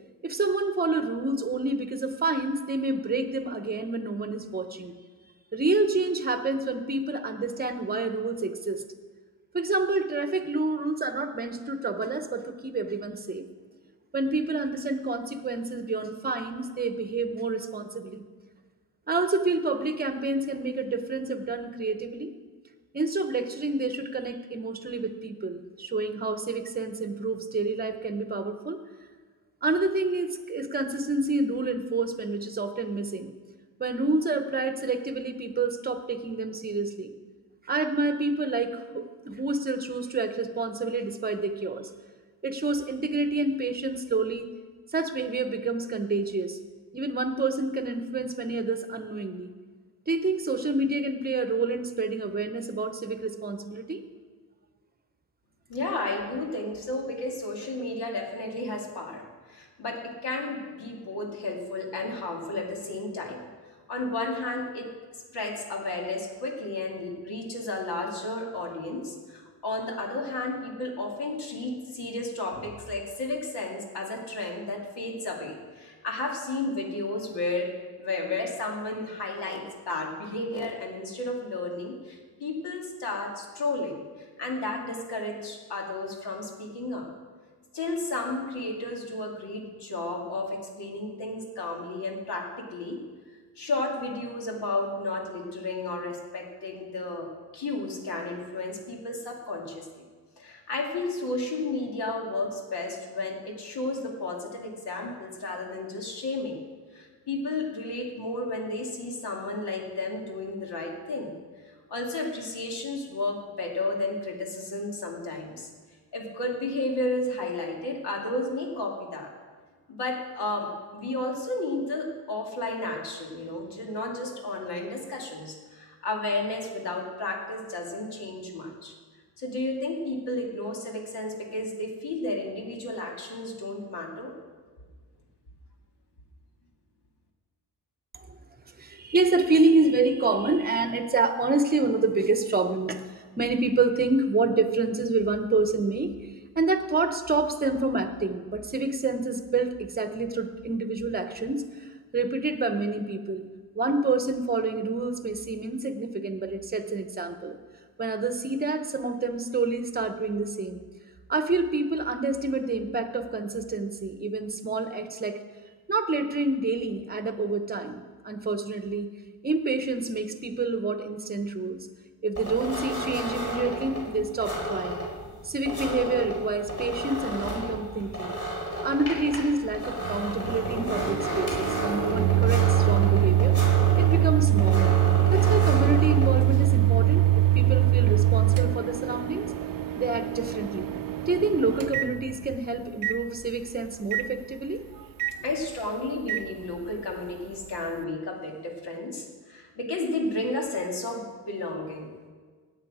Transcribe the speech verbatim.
If someone follows rules only because of fines, they may break them again when no one is watching. Real change happens when people understand why rules exist. For example, traffic law rules are not meant to trouble us but to keep everyone safe. When people understand consequences beyond fines, they behave more responsibly. I also feel public campaigns can make a difference if done creatively. Instead of lecturing, they should connect emotionally with people. Showing how civic sense improves daily life can be powerful. Another thing is, is consistency in rule enforcement, which is often missing. When rules are applied selectively, people stop taking them seriously. I admire people like who who still choose to act responsibly despite the chaos. It shows integrity and patience slowly. Such behavior becomes contagious. Even one person can influence many others unknowingly. Do you think social media can play a role in spreading awareness about civic responsibility? Yeah, I do think so because social media definitely has power, but it can be both helpful and harmful at the same time. On one hand, it spreads awareness quickly and reaches a larger audience. On the other hand, people often treat serious topics like civic sense as a trend that fades away. I have seen videos where, where, where someone highlights bad behavior and instead of learning, people start trolling and that discourages others from speaking up. Still, some creators do a great job of explaining things calmly and practically. Short videos about not littering or respecting the cues can influence people subconsciously. I feel social media works best when it shows the positive examples rather than just shaming. People relate more when they see someone like them doing the right thing. Also, appreciations work better than criticism sometimes. If good behavior is highlighted, others may copy that. But um, we also need the offline action, you know, ju- not just online discussions. Awareness without practice doesn't change much. So, do you think people ignore civic sense because they feel their individual actions don't matter? Yes, that feeling is very common and it's uh, honestly one of the biggest problems. Many people think what differences will one person make, and that thought stops them from acting. But civic sense is built exactly through individual actions repeated by many people. One person following rules may seem insignificant, but it sets an example. When others see that, some of them slowly start doing the same. I feel people underestimate the impact of consistency. Even small acts like not littering daily add up over time. Unfortunately, impatience makes people want instant rules. If they don't see change immediately, they stop trying. Civic behavior requires patience and long term thinking. Another reason is lack of accountability in public spaces. When no one corrects wrong behavior, it becomes normal. That's why community involvement is important. If people feel responsible for their surroundings, they act differently. Do you think local communities can help improve civic sense more effectively? I strongly believe local communities can make a big difference because they bring a sense of belonging.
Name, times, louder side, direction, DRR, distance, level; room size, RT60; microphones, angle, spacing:
voice 1, 0.2-4.9 5.5-8.8 9.5-13.4 14.1-18.3 19.1-22.3 22.9-28.8 29.6-33.3 33.8-37.2 37.7-41.9 42.4-44.5 44.9-46.6 46.9-49.5 50.1-54.0 138.1-138.3 138.8-153.4 153.7-157.6 158.0-160.8 161.3-165.4 165.9-169.1 169.4-171.9 172.2-175.0 175.4-178.3 178.8-183.6 184.0-185.0 185.3-189.5 190.0-190.9 191.3-194.8, right 3 dB, 25° right, 8 dB, 0.9 m, -28 dB
voice 2, 55.7-63.4 63.9-64.9 65.3-77.7 78.0-87.1 87.7-93.0 93.6-99.9 100.4-106.6 106.9-111.3 111.9-115.7 116.1-119.3 119.9-128.9 129.4-134.3 195.4-202.3, left 2 dB, 80° left, 0 dB, 2.5 m, -32 dB
sound 1, 172.3-186.7, right 1 dB, 35° left, 4.9 m, -32 dB
Microwave oven, 180.0-192.6 193.0-193.2 194.1-194.3 195.2-195.4 196.3-196.4, right 14 dB, 55° right, 0.5 m, -23 dB
17.0 x 8.9 x 4.9 m, 1.5 s
wide cardioid pair, 135°, 40 cm